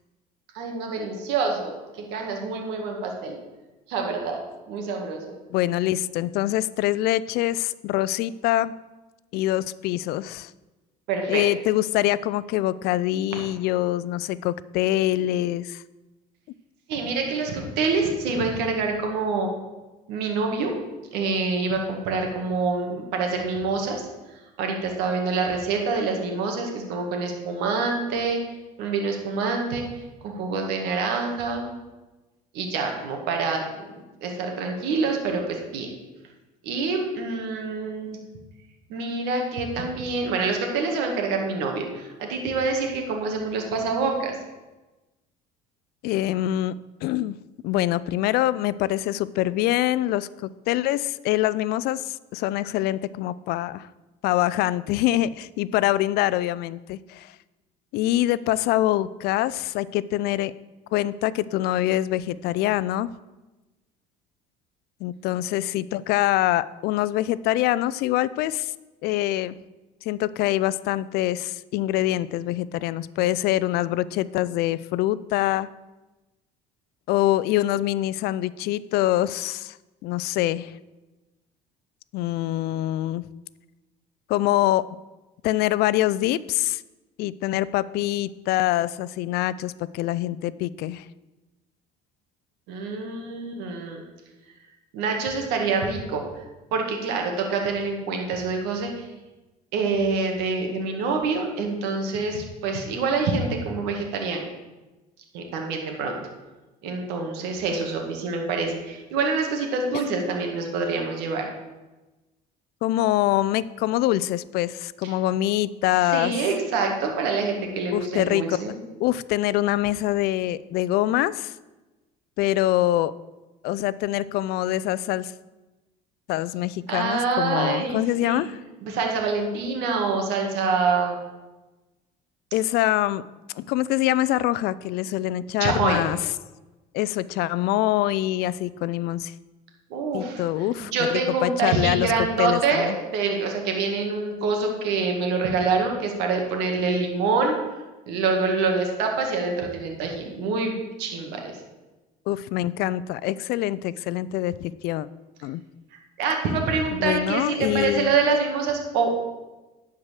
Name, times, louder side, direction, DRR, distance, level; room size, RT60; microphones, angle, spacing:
voice 1, 0.5-3.4 3.9-4.4 4.7-5.3 11.1-11.4 16.9-19.5 20.1-20.7 21.1-24.1 24.6-28.4 28.8-29.8 30.2-31.8 32.5-35.9 36.6-38.2 38.9-44.4 92.7-94.0 94.9-96.4 96.7-99.1 99.7-104.5 105.3-106.2 106.8-111.5 115.0-115.1 116.0-118.8 126.9-128.4 128.8-131.2 135.6-136.0 139.9-140.4 140.8-147.6 148.1-151.6 155.9-159.1, right 4 dB, 80° right, 2 dB, 2.0 m, -26 dB
voice 2, 5.5-8.7 9.3-10.5 11.3-15.8 46.0-47.4 47.6-53.9 54.2-57.3 57.9-60.5 60.9-63.1 65.0-68.7 69.0-69.6 70.0-75.7 77.1-79.8 80.0-80.7 82.1-83.2 84.3-84.9 85.4-86.8 87.2-91.0 112.8-116.4 117.9-118.6 119.0-121.5 122.4-123.1 123.6-125.3 126.3-128.6 132.5-133.2 133.6-136.2 136.9-139.3 140.1-142.1 142.4-143.0 152.3-155.1 155.4-155.6 156.9-158.1, left 14 dB, 70° left, 18 dB, 0.4 m, -24 dB
11.0 x 4.8 x 7.5 m, 1.1 s
supercardioid pair, 100°, 17 cm